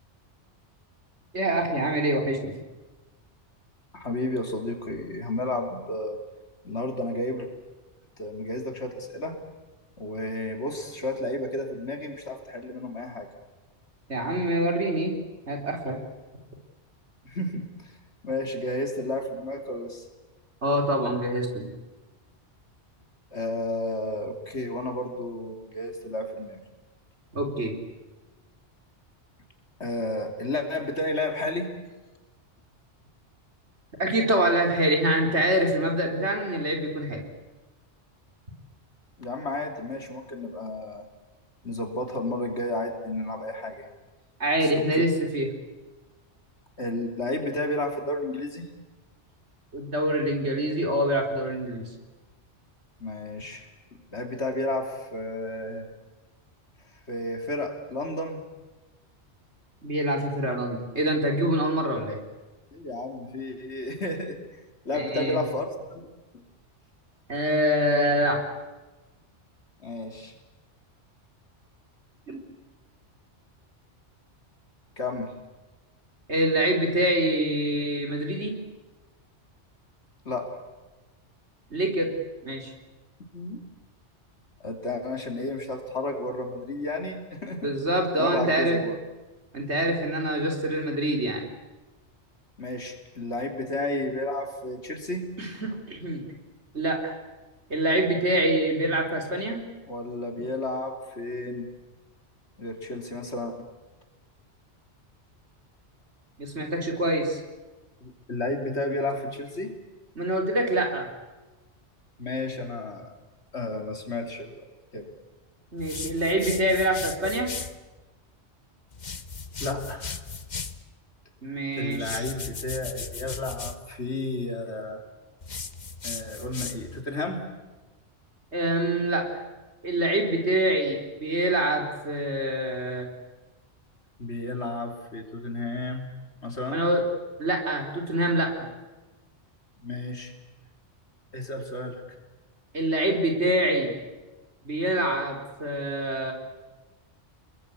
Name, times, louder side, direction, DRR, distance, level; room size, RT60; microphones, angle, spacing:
voice 1, 1.3-2.6 14.1-15.2 15.5-16.0 20.6-21.7 27.3-27.8 34.0-37.2 44.4-45.5 49.7-51.9 59.8-62.2 64.9-65.4 67.3-68.4 72.3-72.4 76.3-78.6 81.7-82.1 82.4-82.7 87.6-88.8 89.5-91.5 95.4-96.2 96.7-97.1 97.7-99.6 106.4-107.4 110.2-111.1 115.7-117.5 121.4-122.3 128.5-129.3 129.8-133.1 136.7-137.1 137.4-138.7 142.7-143.9 144.6-146.3, right 1 dB, 70° right, 3 dB, 4.2 m, -25 dB
voice 2, 3.9-6.2 6.6-7.5 8.2-9.4 10.0-13.3 17.2-17.9 18.2-20.1 23.3-26.6 29.8-31.7 39.2-41.0 41.6-43.9 44.6-45.0 46.8-48.7 53.0-55.9 57.1-58.4 62.7-64.4 64.9-66.0 66.3-66.4 69.8-70.3 75.0-75.3 80.3-80.6 83.3-83.6 84.6-87.7 88.2-89.0 92.6-95.3 99.9-101.7 102.6-103.5 108.0-109.8 112.2-113.1 113.5-114.7 114.9-115.1 119.6-120.2 121.7-125.0 126.0-127.5 134.2-136.1 136.4-136.9 139.8-140.3 141.3-142.0, left 2 dB, 65° left, 4 dB, 3.5 m, -32 dB
sound 1, 115.8-117.8 118.9-120.8 121.9-123.8 125.4-127.0, left 4 dB, 40° left, 1.2 m, -37 dB
28.5 x 21.5 x 8.5 m, 1.2 s
omnidirectional pair, 1.2 m